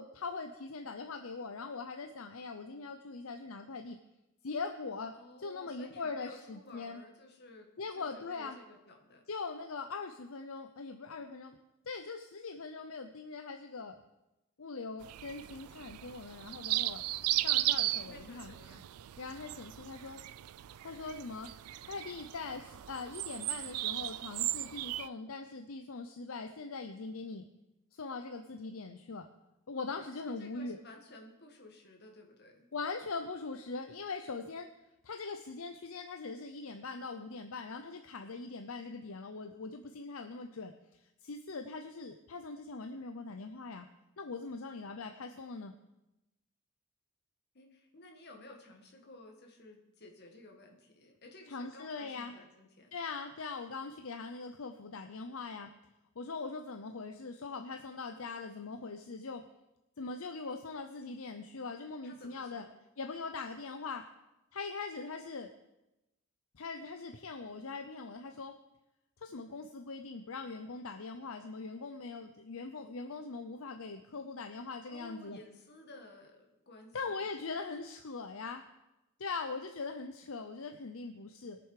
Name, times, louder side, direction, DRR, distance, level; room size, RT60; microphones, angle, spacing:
voice 1, 0.0-4.0 4.4-5.1 5.4-7.0 7.8-8.6 9.3-11.6 11.9-13.9 14.6-17.0 17.4-18.5 19.2-20.2 20.8-21.5 21.8-27.4 27.9-29.3 29.7-30.8 32.7-34.7 35.0-43.9 44.2-45.7 51.5-52.3 52.9-55.7 56.2-59.4 60.0-62.6 63.0-64.0 64.5-65.5 66.5-68.5 69.2-75.4 76.9-78.6 79.2-81.6, left 4 dB, 65° left, 5 dB, 0.7 m, -41 dB
voice 2, 5.1-9.2 18.0-18.8 30.3-32.7 47.5-53.0 62.0-62.7 74.9-77.2, left 2 dB, 50° left, 3 dB, 1.8 m, -54 dB
sound 1, 15.0-25.1, right 16 dB, 85° right, 0.4 m, -36 dB
21.0 x 7.0 x 4.9 m, 0.95 s
head